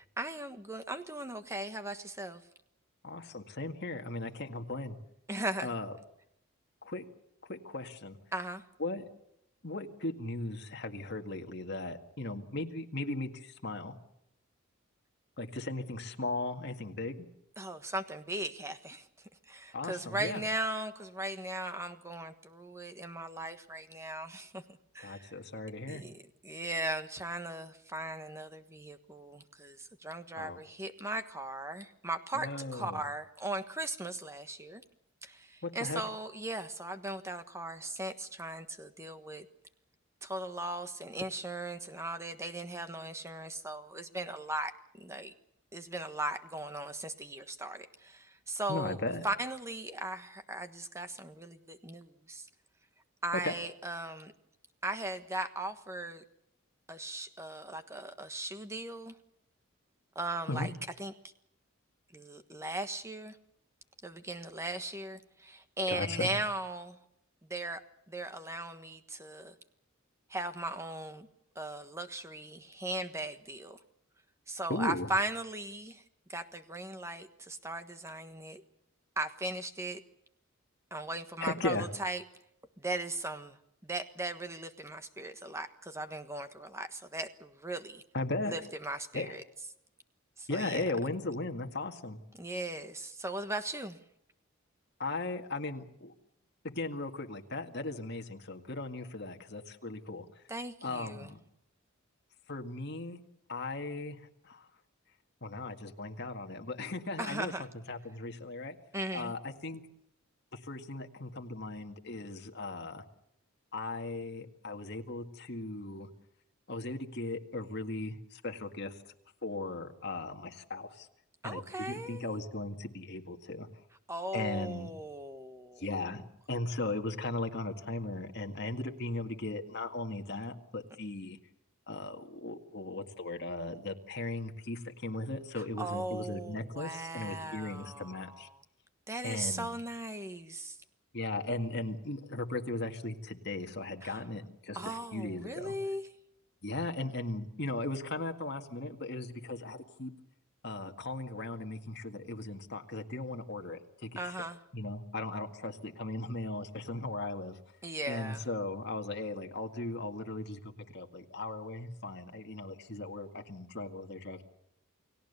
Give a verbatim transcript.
I am good. I'm doing okay. How about yourself? Awesome. Same here. I mean, I can't complain. Uh, quick, quick question. Uh-huh. What what good news have you heard lately that, you know, maybe maybe made you smile? Like just anything small, anything big? Oh, something big happened. Cause Awesome. right Yeah. now, cause right now I'm going through it in my life right now. Gotcha. Sorry to hear. Y- Yeah, I'm trying to find another vehicle because a drunk driver Oh, hit my car, my parked no. car on Christmas last year. What the And heck? so, yeah, so I've been without a car since trying to deal with total loss and insurance and all that. They didn't have no insurance, so it's been a lot. Like it's been a lot going on since the year started. No, I So bet. finally, I he- I just got some really good news. Okay. I um I had got offered a sh- uh, like a, a shoe deal. Um, like I Hmm. think l- last year, the beginning of last year, and Gotcha. now they're they're allowing me to have my own uh, luxury handbag deal. So I Ooh. finally got the green light to start designing it. I finished it. I'm waiting for my Heck yeah. prototype. That is some that that really lifted my spirits a lot because I've been going through a lot. So that really I lifted bet. my Hey, spirits. So yeah. Hey, yeah. a win's a win. That's awesome. Yes. So what about you? I I mean, w- again, real quick, like that that is amazing. So good on you for that because that's really cool. Thank you. Um, for me, I well now I just blanked out on it, but I know something's happened recently, right? Uh, I hmm think the first thing that can come to mind is uh, I I was able to I was able to get a really special gift for uh, my spouse, and I didn't think I Okay. was going to be able to. And Oh. yeah, and so it was kinda like on a timer, and I ended up being able to get not only that, but the, uh, w w what's the word? Uh, the pairing piece that came with it, so it was an it was a Oh, necklace, and it was earrings to match, wow. That is so and nice. yeah, and and her birthday was actually today, so I had gotten it just a few Oh, days ago. really? Yeah, and and, you know, it was kinda at the last minute, but it was because I had to keep, uh, calling around and making sure that it was in stock because I didn't wanna order it to get shipped, Uh-huh. you know? I don't I don't trust it coming in the mail, especially not where I live, and Yeah. so I was like, "Hey, like, I'll do I'll literally just go pick it up, like, hour away, fine." I you know, like, she's at work, I can drive over there, drive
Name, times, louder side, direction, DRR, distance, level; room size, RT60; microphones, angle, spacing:
voice 1, 0.2-2.4 5.3-5.7 8.3-8.7 17.6-19.1 19.5-24.6 24.9-25.3 25.9-26.1 26.4-34.8 35.2-39.5 40.2-45.3 45.7-49.0 49.2-52.5 53.2-54.3 54.8-56.2 56.9-59.1 60.1-60.7 61.0-61.1 62.1-63.4 64.0-67.0 67.5-69.5 70.3-71.3 71.5-73.8 74.5-76.0 76.3-78.6 79.2-80.0 80.9-82.2 82.8-83.6 83.8-88.0 88.4-89.4 90.4-90.8 92.4-94.0 100.5-101.3 107.2-107.6 108.9-109.3 121.4-122.2 124.1-125.8 135.6-138.5 139.1-140.8 144.0-144.2 144.7-146.0 154.1-154.6 157.8-158.5, right 1 dB, 15° right, 9 dB, 1.3 m, -38 dB
voice 2, 3.0-5.0 5.6-5.9 6.8-7.1 7.5-8.2 8.8-9.1 9.6-13.9 15.4-17.3 19.7-20.4 25.0-26.0 30.4-30.6 32.3-33.0 35.6-36.0 48.7-49.2 53.4-53.5 60.5-60.7 65.9-66.3 74.7-75.1 81.4-81.9 88.1-88.6 89.1-89.3 90.5-92.2 95.0-96.1 96.6-100.4 100.8-101.4 102.5-103.2 103.5-104.7 105.4-107.5 107.9-108.8 109.1-109.8 110.5-113.0 113.7-116.1 116.7-119.0 119.4-121.1 121.4-123.7 124.3-124.9 125.8-126.2 126.5-131.4 131.9-138.5 139.2-139.7 141.1-145.8 146.6-150.1 150.6-154.4 154.7-157.6 158.1-164.4, left 2 dB, 55° left, 4 dB, 2.0 m, -37 dB
29.5 x 18.0 x 6.9 m, 0.80 s
head